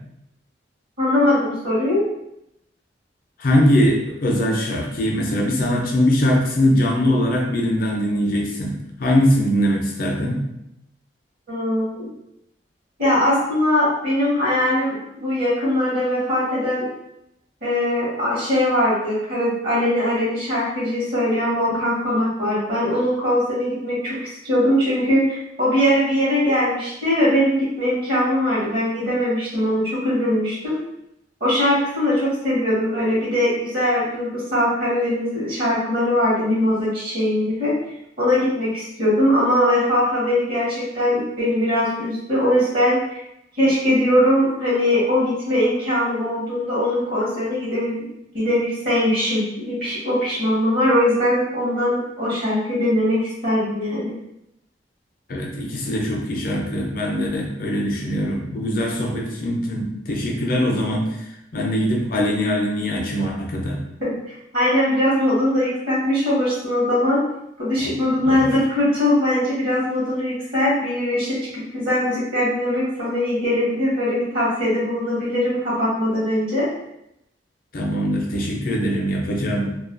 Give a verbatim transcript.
Anlamadım soruyu. Hangi özel şarkıyı, mesela bir sanatçının bir şarkısını canlı olarak birinden dinleyeceksin. Hangisini dinlemek isterdin? Hmm. Ya aslında benim hayalim bu yakınlarda vefat eden e, şey vardı. Kara, Aleni Aleni şarkıcıyı söyleyen Volkan Konak vardı. Ben onun konserine gitmek çok istiyordum. Çünkü o bir ara bir yere gelmişti ve benim gitme imkanım vardı. Ben gidememiştim onu. Çok üzülmüştüm. O şarkısını da çok seviyordum. Böyle bir de güzel duygusal Karadeniz şarkıları vardı. Mimoza Çiçeğin gibi. Ona gitmek istiyordum ama vefat haberi gerçekten beni biraz üzdü. O yüzden keşke diyorum hani o gitme imkanım olduğunda onun konserine gidebil gidebilseymişim. Bir piş- o pişmanlığım var. O yüzden ondan o şarkıyı dinlemek isterdim yani. Evet, ikisi de çok iyi şarkı. Ben de, de öyle düşünüyorum. Bu güzel sohbet için te- teşekkürler o zaman. Ben de gidip Aleni Aleni'yi açayım arkada. Aynen biraz modunu da yükseltmiş olursun o zaman. Bu düşük modundan da Olur. kurtul bence biraz modunu yükselt. Bir yürüyüşe çıkıp güzel müzikler dinlemek sana iyi gelebilir. Böyle bir tavsiyede bulunabilirim kapatmadan önce. Tamamdır. Teşekkür ederim. Yapacağım.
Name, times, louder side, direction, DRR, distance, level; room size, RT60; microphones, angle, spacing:
voice 1, 1.0-2.0 11.5-12.1 13.0-16.9 17.6-30.8 31.4-37.7 38.2-43.2 43.6-48.0 48.3-54.1 64.0-67.2 67.6-76.7, left 1 dB, 55° right, -6 dB, 0.9 m, -21 dB
voice 2, 3.4-10.4 55.3-63.8 67.8-67.9 68.2-68.5 77.7-79.8, equal, 55° left, -1 dB, 0.5 m, -22 dB
2.3 x 2.3 x 2.5 m, 0.82 s
head